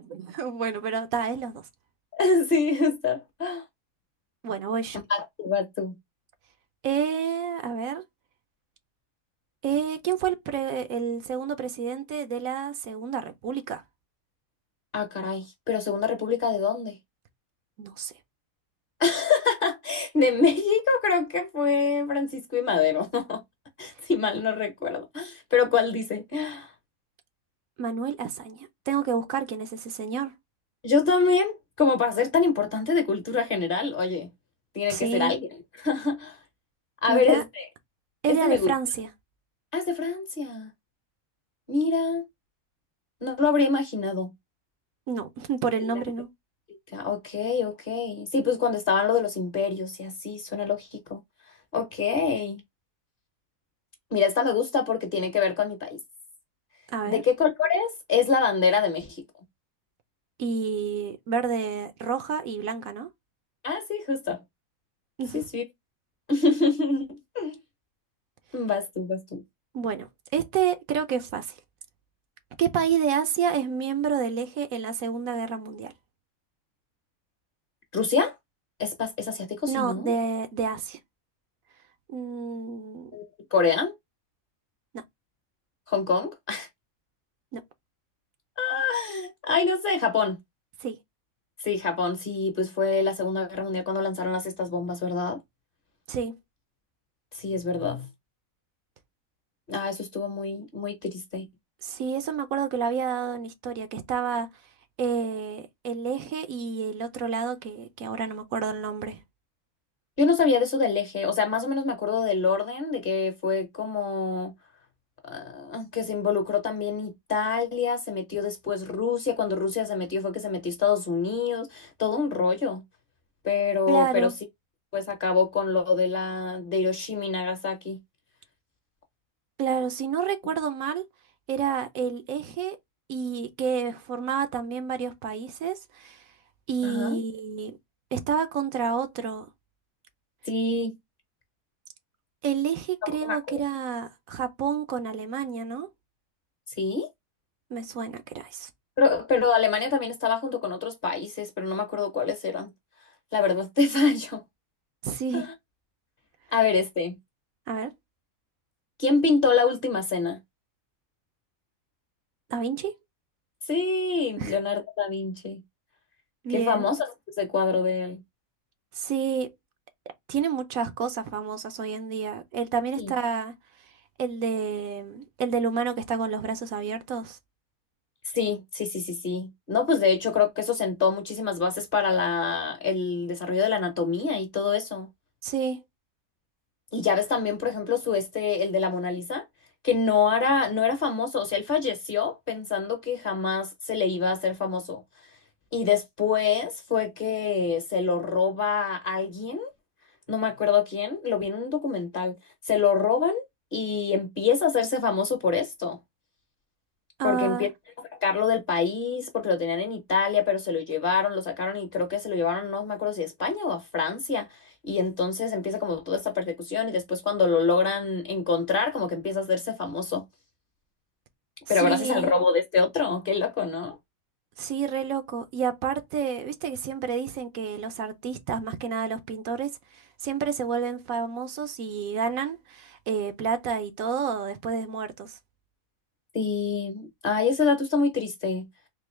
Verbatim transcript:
Bueno, pero está, es los dos. Sí, está. Bueno, voy yo. Vas tú, vas tú. Eh, a ver. Eh, ¿quién fue el, pre- el segundo presidente de la Segunda República? Ah, caray. ¿Pero Segunda República de dónde? No sé. De México creo que fue Francisco y Madero, si mal no recuerdo. Pero ¿cuál dice? Manuel Azaña. Tengo que buscar quién es ese señor. Yo también, como para ser tan importante de cultura general, oye, tiene que ser Sí, alguien. A ver, mira, este, este era de me gusta. Francia. Ah, es de Francia. Mira, no lo habría imaginado. No, por el La nombre no. República, ok, ok. Sí, pues cuando estaban lo de los imperios y así, suena lógico. Ok. Mira, esta me gusta porque tiene que ver con mi país. A ¿De ver. qué colores es la bandera de México? Y verde, roja y blanca, ¿no? Ah, sí, justo. Sí, sí. Vas tú, vas tú. Bueno, este creo que es fácil. ¿Qué país de Asia es miembro del eje en la Segunda Guerra Mundial? ¿Rusia? ¿Es, pas- es asiático? Sí, No, ¿no? de, de Asia. Mm, ¿Corea? no, ¿Hong Kong? no. Ay, no sé, Japón. Sí, Sí, Japón, sí, pues fue la Segunda Guerra Mundial cuando lanzaron las estas bombas, ¿verdad? sí. Sí, es verdad. Ah, eso estuvo muy, muy triste. Sí, eso me acuerdo que lo había dado en historia, que estaba eh, el eje y el otro lado que, que ahora no me acuerdo el nombre. Yo no sabía de eso del eje, o sea, más o menos me acuerdo del orden, de que fue como ah, que se involucró también Italia, se metió después Rusia, cuando Rusia se metió fue que se metió Estados Unidos, todo un rollo, pero, pero Claro, sí, pues acabó con lo de la de Hiroshima y Nagasaki. claro, si no recuerdo mal, era el eje y que formaba también varios países Ajá. y estaba contra otro. Sí, El eje tampoco me creo que acuerdo. era Japón con Alemania, ¿no? Sí, Me suena que era eso. pero, pero Alemania también estaba junto con otros países, pero no me acuerdo cuáles eran. La verdad te fallo. Sí, A ver, este. a ver, ¿Quién pintó la última cena? ¿Da Vinci? Sí, Leonardo da Vinci. Qué Bien. famoso es ese cuadro de él. Sí, tiene muchas cosas famosas hoy en día. Él también Sí. está el de el del humano que está con los brazos abiertos. Sí, sí, sí, sí, sí. No, pues de hecho creo que eso sentó muchísimas bases para la, el desarrollo de la anatomía y todo eso. Sí, Y ya ves también, por ejemplo, su este, el de la Mona Lisa, que no era, no era famoso. O sea, él falleció pensando que jamás se le iba a hacer famoso. Y después fue que se lo roba alguien, no me acuerdo quién, lo vi en un documental. Se lo roban y empieza a hacerse famoso por esto. Porque ah, empiezan a sacarlo del país, porque lo tenían en Italia, pero se lo llevaron, lo sacaron y creo que se lo llevaron, no me acuerdo si a España o a Francia. Y entonces empieza como toda esta persecución y después cuando lo logran encontrar, como que empieza a hacerse famoso. Pero gracias al sí, robo de este otro, qué loco, ¿no? sí, re loco. Y aparte, viste que siempre dicen que los artistas, más que nada los pintores, siempre se vuelven famosos y ganan eh, plata y todo después de muertos. Sí, ay, ese dato está muy triste.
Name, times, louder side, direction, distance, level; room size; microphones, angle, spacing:
voice 1, 0.0-1.6 4.4-5.0 6.8-8.0 9.6-13.8 17.8-18.1 27.8-30.3 34.9-35.3 37.1-37.4 38.2-39.1 45.1-46.3 56.9-57.2 60.4-63.1 65.2-65.4 69.7-71.5 72.6-75.9 79.7-81.0 82.1-83.1 87.5-87.6 90.8-91.0 96.1-96.3 101.8-104.5 105.0-109.2 123.9-124.3 129.6-131.0 131.5-132.8 133.1-136.2 136.7-137.8 138.1-139.5 142.4-145.9 147.7-148.7 155.0-155.5 157.7-157.9 162.5-162.9 164.4-164.5 166.4-166.9 169.0-169.5 170.3-173.5 174.2-177.4 185.4-185.8 207.2-207.7 221.8-222.3 224.6-229.7 230.2-235.3, right 7 dB, 75° right, 1.0 m, -29 dB
voice 2, 2.1-3.6 5.1-5.9 14.9-17.0 19.0-23.4 23.8-26.7 30.8-34.3 34.7-35.5 35.8-36.4 37.0-37.7 38.3-38.7 39.7-40.7 41.7-42.2 43.2-44.3 45.8-46.0 46.9-51.2 51.7-52.6 54.1-56.0 57.1-59.2 63.6-64.4 65.3-65.6 66.3-67.1 67.3-67.6 68.5-69.4 77.9-78.3 78.8-80.1 83.1-83.2 83.5-83.9 85.9-86.7 88.6-90.4 91.6-95.4 97.3-98.1 99.7-101.5 110.2-114.5 115.3-122.8 123.4-124.3 124.9-128.0 136.8-137.2 140.5-140.9 143.2-143.4 146.8-147.1 149.0-152.7 153.3-154.4 155.3-155.5 156.5-157.2 159.0-160.4 163.7-165.6 166.5-167.1 167.4-168.2 172.9-173.1 178.3-185.1 186.9-189.4 189.8-195.0 195.7-199.7 200.3-202.3 202.7-203.4 203.7-206.0 207.2-207.7 208.2-214.5 214.8-220.2 221.7-224.0 236.3-238.7, left 5 dB, 45° left, 1.0 m, -25 dB
3.7 x 2.5 x 3.0 m
omnidirectional pair, 1.5 m